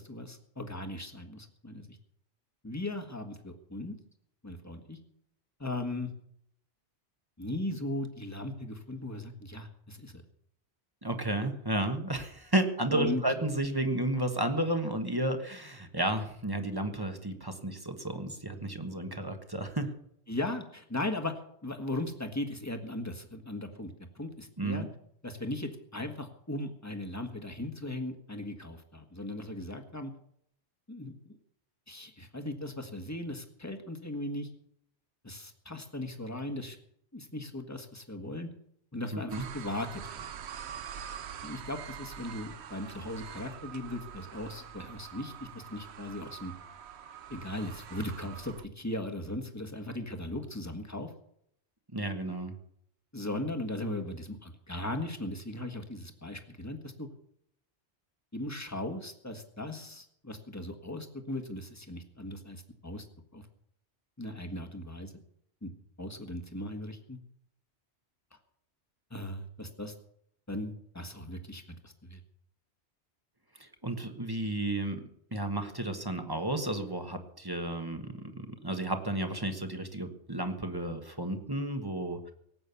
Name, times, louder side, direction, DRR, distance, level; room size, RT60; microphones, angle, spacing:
voice 1, 0.0-2.0 2.6-3.9 4.4-5.0 5.6-6.1 7.4-10.2 12.9-13.2 20.3-21.3 21.6-24.9 25.2-30.1 30.9-31.4 31.9-34.5 35.2-36.8 37.1-38.5 38.9-40.3 41.4-46.5 47.3-51.1 53.1-57.1 58.3-63.1 63.3-63.5 64.2-65.1 65.6-65.7 66.0-67.2 69.1-69.9 70.5-72.2, left 1 dB, 15° left, 5 dB, 1.6 m, -38 dB
voice 2, 11.0-19.9 24.6-24.9 39.1-39.4 51.9-52.5 73.6-75.0 75.3-82.3, right 1 dB, 20° right, 6 dB, 1.4 m, -32 dB
sound 1, 39.3-48.7, right 9 dB, 75° right, 1.0 m, -45 dB
18.0 x 8.7 x 7.0 m, 0.72 s
omnidirectional pair, 1.1 m